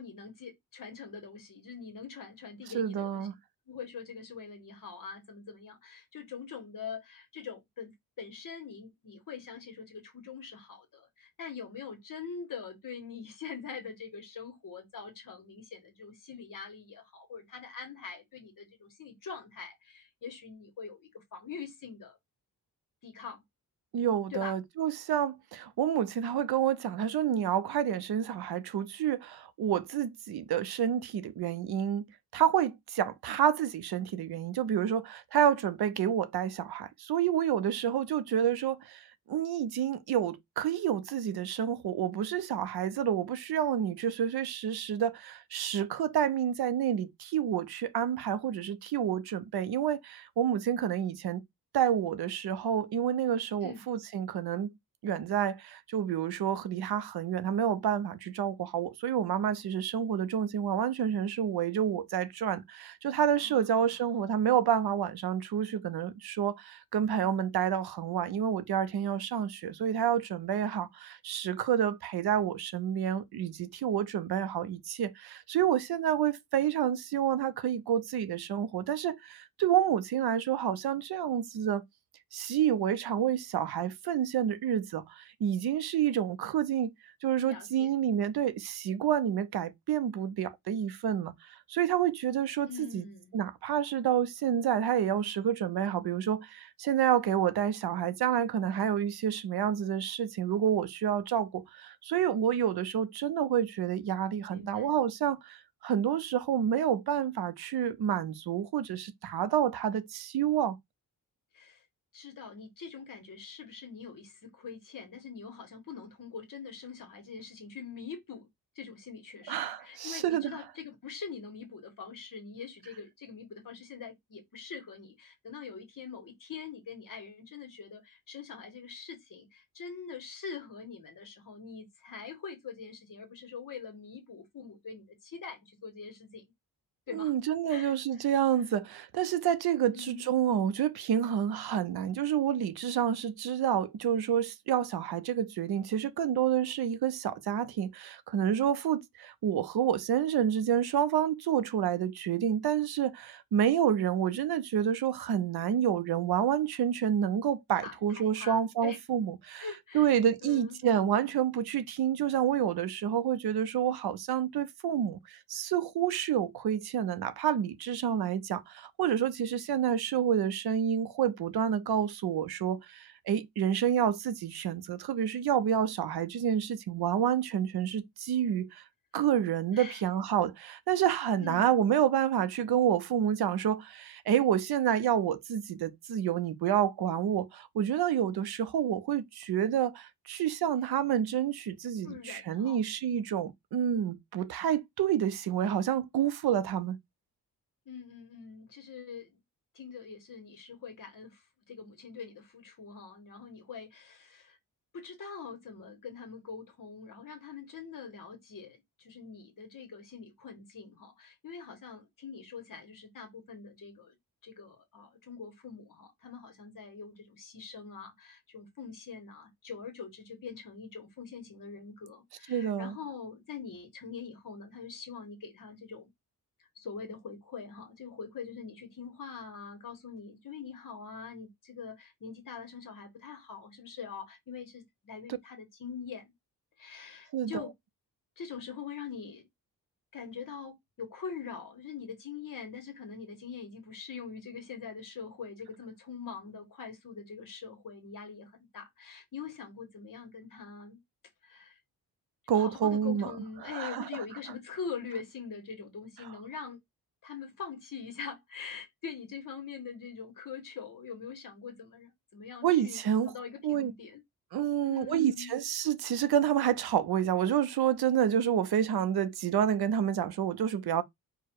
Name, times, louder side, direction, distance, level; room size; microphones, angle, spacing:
voice 1, 0.0-3.3 3.7-7.9 8.2-22.2 23.0-23.4 24.3-24.5 53.6-53.8 63.4-64.0 87.5-87.9 92.7-93.3 104.5-104.9 111.5-111.8 112.1-118.5 118.7-136.4 137.1-137.3 137.7-137.9 139.9-140.3 157.8-159.0 159.6-160.1 160.4-160.8 179.7-180.0 181.4-181.7 192.0-192.8 197.9-199.4 199.7-201.4 201.7-204.6 204.9-214.1 214.4-226.1 226.7-236.3 236.8-237.7 238.4-239.5 240.1-251.0 251.4-251.8 252.5-256.8 257.2-263.0 263.3-264.2 264.8-265.6, left 6 dB, 60° left, 1.3 m, -43 dB
voice 2, 2.7-3.3 23.9-32.1 32.3-51.4 51.7-54.7 55.0-81.8 82.3-86.9 87.2-93.0 93.3-110.8 119.5-120.6 137.1-159.6 159.9-178.8 179.1-197.0 222.5-223.0 237.3-237.6 252.5-253.3 253.6-254.2 262.6-263.3 263.6-263.9 264.5-271.0, right 9 dB, 80° right, 0.6 m, -29 dB
4.8 x 2.2 x 4.4 m
wide cardioid pair, 180°, 37 cm